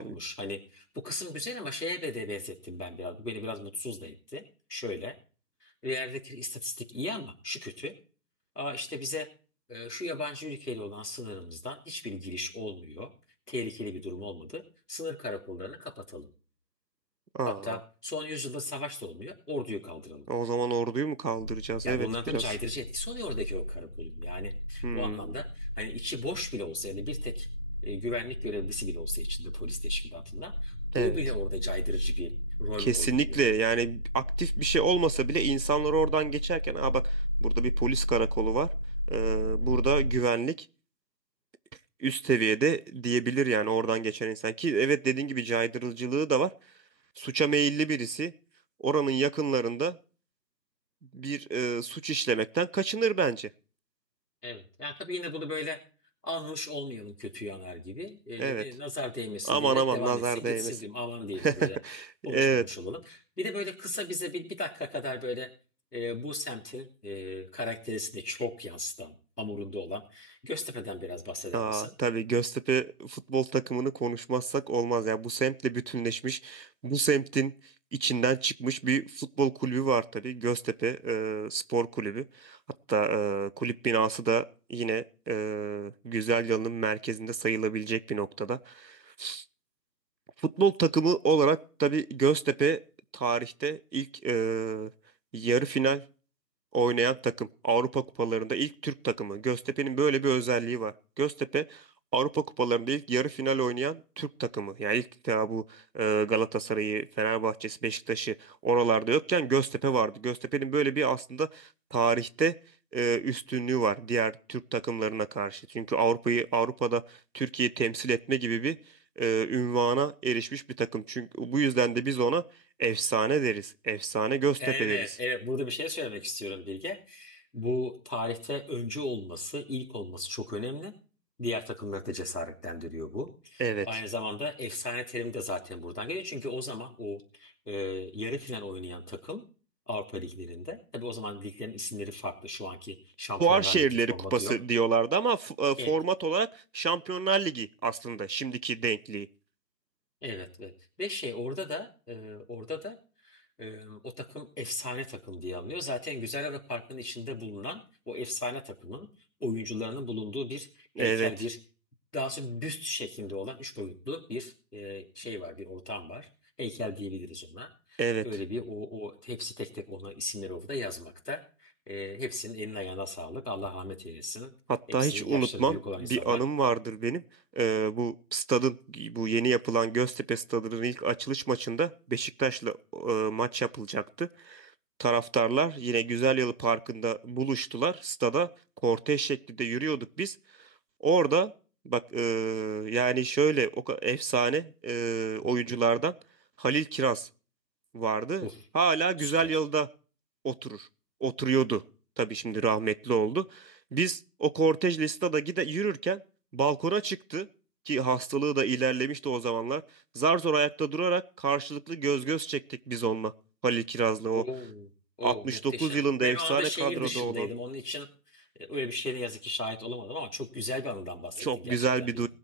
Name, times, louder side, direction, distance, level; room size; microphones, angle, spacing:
voice 1, 0.0-4.4 4.7-5.2 5.6-7.9 8.5-9.3 9.7-13.1 13.5-14.6 14.9-16.3 17.4-20.3 21.8-27.5 27.8-32.3 32.6-33.4 54.4-55.8 56.2-65.5 65.9-71.9 124.6-130.9 131.4-139.4 139.9-144.5 145.8-145.9 150.2-150.7 151.0-153.0 153.2-159.1 159.4-161.6 162.1-166.3 166.6-174.5 174.9-176.4 198.4-198.6 199.2-199.6 214.3-214.9 215.2-222.3, left 2 dB, 70° left, 3.0 m, -36 dB
voice 2, 17.3-17.8 20.3-22.4 24.8-25.3 30.9-31.2 32.8-37.0 37.4-38.7 39.1-40.7 42.0-46.5 47.2-48.3 48.8-50.0 51.1-53.5 58.4-58.6 59.5-60.7 61.4-62.1 62.3-62.6 71.5-77.5 78.0-82.6 82.9-84.4 84.7-89.4 90.4-92.8 93.1-94.9 95.3-96.0 96.7-101.8 102.1-112.5 112.9-118.8 119.2-122.4 122.8-125.0 133.6-133.9 143.4-146.5 146.7-149.3 161.0-161.3 168.0-168.2 174.9-177.2 177.6-184.7 185.0-188.5 188.8-190.3 191.0-191.5 191.8-196.1 196.6-197.3 197.9-198.5 198.7-199.9 200.4-200.9 201.2-201.8 202.2-206.2 206.5-207.5 207.9-209.8 210.1-213.3 213.6-214.4 215.2-217.5 221.4-222.3, right 5 dB, 90° right, 1.0 m, -28 dB
sound 1, 21.3-40.2, equal, 55° left, 2.6 m, -32 dB
20.5 x 7.4 x 4.6 m
figure-of-eight pair, 180°, 49 cm